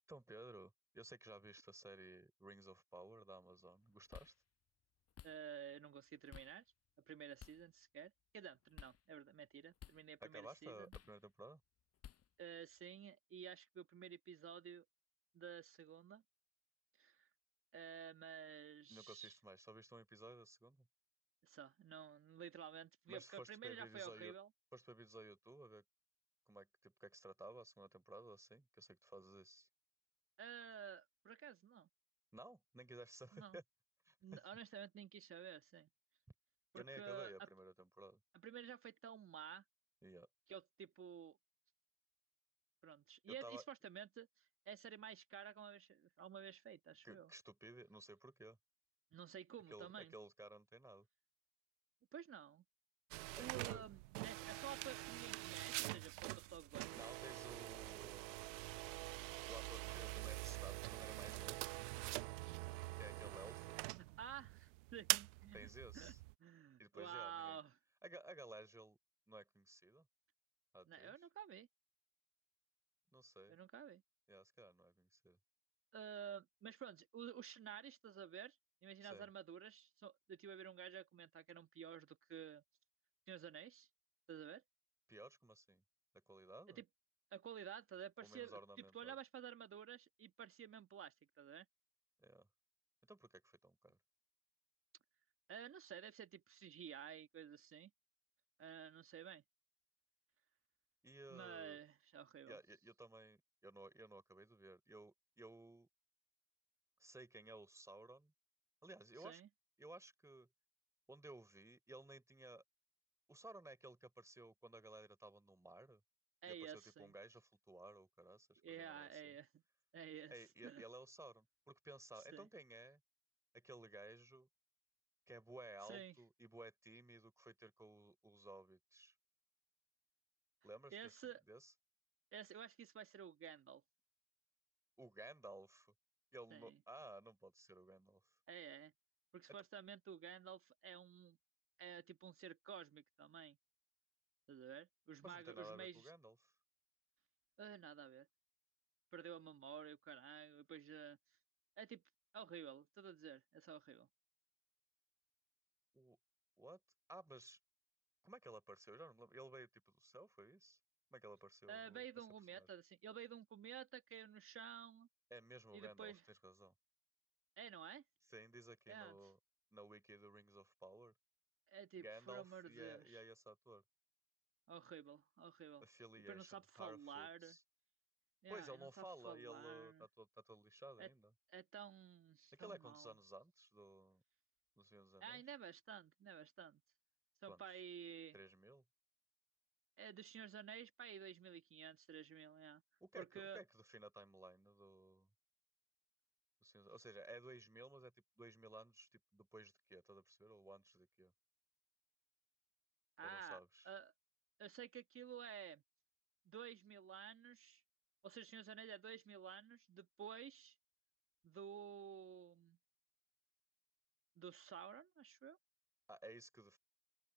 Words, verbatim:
Então, Pedro, eu sei que já viste a série Rings of Power da Amazon. Gostaste? Eh, eu não consegui terminar a primeira season sequer. Quer dizer, não, é verdade, mentira. Terminei a primeira Acabaste a, season. a primeira temporada? Eh, sim, e acho que vi o primeiro episódio da segunda. Eh, mas. Não conseguiste mais, só viste um episódio da segunda? Só, não, literalmente. Porque Mas a foste primeira já ver foi vídeos ao Yu- horrível. Foste ver vídeos ao YouTube a ver como é que, tipo, que é que se tratava a segunda temporada ou assim? Que eu sei que tu fazes isso. Eh, por acaso, não. Não? Nem quiseste saber? Não. N- Honestamente, nem quis saber, sim. Eu nem Porque acabei a a, primeira temporada. a primeira já foi tão má Yeah. que eu, tipo. Prontos. E, Eu é- e tava. supostamente é a série mais cara alguma vez, alguma vez feita, acho Que, eu. que estúpido, não sei porquê. Não sei como Aquele, também. aquele cara não tem nada. Pois não. O, ah, é, é só a pessoa que ninguém conhece, ou seja, Porto Dog Não, tens o. O ator que fez o Ned Stark, que não era mais novo. Que é aquele elfo. Ah, sim. Tens esse. E depois já, Uau. ninguém. A, Ga- a Galadriel não é conhecida? A Não, eu atriz? nunca vi. Não sei. Eu nunca vi. Yeah, se calhar não é conhecida. Ah, mas pronto, o- os cenários, estás a ver? Imagina as Sim. armaduras. são- Eu estive a ver um gajo a comentar que eram piores do que Senhor dos Anéis. Estás a ver? Piores? Como assim? Da qualidade? É tipo, a qualidade, estás a ver? Ou Parecia, menos tipo, tu ornamentado? olhavas para as armaduras e parecia mesmo plástico, estás a ver? Yeah. Então porquê é que foi tão caro? Ah, não sei, deve ser tipo C G I e coisas assim. Ah, não sei bem. E uh, Mas é horrível. yeah, eu, eu também, eu não, eu não acabei de ver. Eu, eu sei quem é o Sauron. Aliás, eu acho, Sim. eu acho que onde eu vi, ele nem tinha. O Sauron é aquele que apareceu quando a galera estava no mar e É apareceu esse, tipo um sim. gajo a flutuar ou caraças, qualquer merda Yeah, assim. é, esse. é É, esse. e- ele é o Sauron. Porque pensar, então Sim. quem é aquele gajo que é bué Sim. alto e bué tímido que foi ter com o- os hobbits? Lembras desse, Esse, desse? esse, eu acho que isso vai ser o Gandalf. O Gandalf? Ele não... Sim. Ah, não pode ser o Gandalf. É, é. Porque Então, supostamente o Gandalf é um. É tipo um ser cósmico também. Estás a ver? Os mas não tem magos, os nada a ver com o meios. Gandalf. Ah, nada a ver. Perdeu a memória, o caralho. e Depois. ah, é tipo. É horrível. Estou a dizer. É só horrível. O... What? Ah, mas como é que ele apareceu? Eu já não me lembro. Ele veio tipo do céu, foi isso? Como é que ele apareceu? Ah, o- veio de um essa cometa, personagem? assim. Ele veio de um cometa, caiu no chão É mesmo o e depois. Gandalf, tens razão. É, não é? Sim, diz aqui É. no, na wiki do Rings of Power. É tipo, por Gandalf amor de e é, Deus. e é esse ator. Horrível, horrível. E depois não Affiliation, sabe falar. Harfoots. Pois, Yeah, ele não não sabe fala, ele falar. está todo, tá todo lixado É, ainda. é tão. Aquele tão é quantos mau. anos antes do, do Senhor dos Ah, Anéis? ainda é bastante, ainda é bastante. São Quantos? pai. três mil? É dos Senhores dos Anéis, pai dois mil e quinhentos, três mil, yeah. O que, é que, o que é Porque. que define a timeline do, do Senhor dos Ou seja, é dois mil, mas é tipo dois mil anos tipo, depois de quê? Estás a perceber? Ou antes de quê? Ou não Ah, sabes? ah, eu sei que aquilo é dois mil anos. Ou seja, os Senhores dos Anéis é dois mil anos depois do. do Sauron, acho eu. Ah, é isso que define.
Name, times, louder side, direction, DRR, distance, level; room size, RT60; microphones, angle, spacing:
voice 1, 0.1-4.3 10.2-11.6 18.9-20.9 23.1-24.4 24.7-25.8 26.5-29.7 32.3-33.6 34.0-34.2 36.8-38.2 40.0-40.3 43.3-43.6 47.0-48.6 49.7-51.1 53.4-53.8 56.9-58.4 59.5-61.7 63.0-63.8 65.5-66.2 66.8-67.6 68.0-69.0 69.3-70.1 70.7-71.3 73.1-73.5 74.3-75.4 79.0-79.3 85.1-85.8 86.3-86.8 88.2-89.2 92.2-92.5 93.1-94.0 101.0-101.8 102.5-105.9 107.0-108.3 108.8-109.4 109.8-110.5 111.1-112.6 113.3-116.0 116.5-119.4 120.3-123.0 123.5-124.5 125.3-129.1 130.6-131.7 135.0-135.9 136.3-138.4 145.2-146.5 155.9-156.2 156.6-156.8 157.1-157.6 158.2-160.8 161.1-162.3 162.5-162.7 165.3-166.7 168.3-169.4 169.7-171.1 172.0-173.8 175.8-177.6 178.5-181.3 182.5-184.2 184.8-185.4 187.4-187.8 188.3-188.8 193.0-195.3 196.6-201.3 203.2-203.9 216.1-216.8, right 2 dB, 10° right, 4.0 m, -57 dB
sound 1, 3.9-4.4 5.1-5.4 6.1-6.6 7.3-7.7 8.5-9.0 9.7-10.0 10.7-11.2 11.8-12.3, left 9 dB, 40° left, 6.1 m, -58 dB
voice 2, 5.2-6.6 7.1-10.9 12.4-14.9 15.3-16.2 17.0-17.3 17.7-19.3 21.4-24.5 30.4-31.9 33.3-33.6 34.2-35.9 36.7-37.5 38.3-39.6 40.5-41.4 42.8-47.3 49.1-50.1 52.1-52.6 53.4-57.0 63.2-63.3 64.2-65.7 65.9-66.1 66.4-67.8 70.9-71.7 73.5-74.0 75.9-78.6 78.8-82.6 83.3-83.9 84.3-84.6 86.7-86.9 87.3-91.7 95.5-97.9 98.6-99.4 101.3-102.6 109.2-109.5 116.4-117.1 118.6-119.6 119.9-120.3 120.6-120.8 122.3-122.5 125.9-126.2 130.9-131.4 132.3-133.8 136.5-136.8 138.5-138.9 139.3-141.4 141.8-143.6 144.5-146.1 147.6-148.3 149.1-151.2 151.8-152.0 152.3-154.1 161.7-165.1 165.7-166.2 167.6-168.0 168.9-169.2 171.7-173.2 174.7-175.9 176.3-177.6 178.4-180.1 181.0-181.1 181.5-183.1 185.2-186.8 187.4-188.4 190.0-192.8 193.2-193.6 203.2-203.6 203.9-204.1 204.6-205.8 206.5-207.8 208.2-210.7 211.4-212.8 214.4-215.6, right 9 dB, 35° right, 1.8 m, -53 dB
sound 2, 53.1-66.3, right 23 dB, 80° right, 0.7 m, -45 dB
open air
supercardioid pair, 95°, 37 cm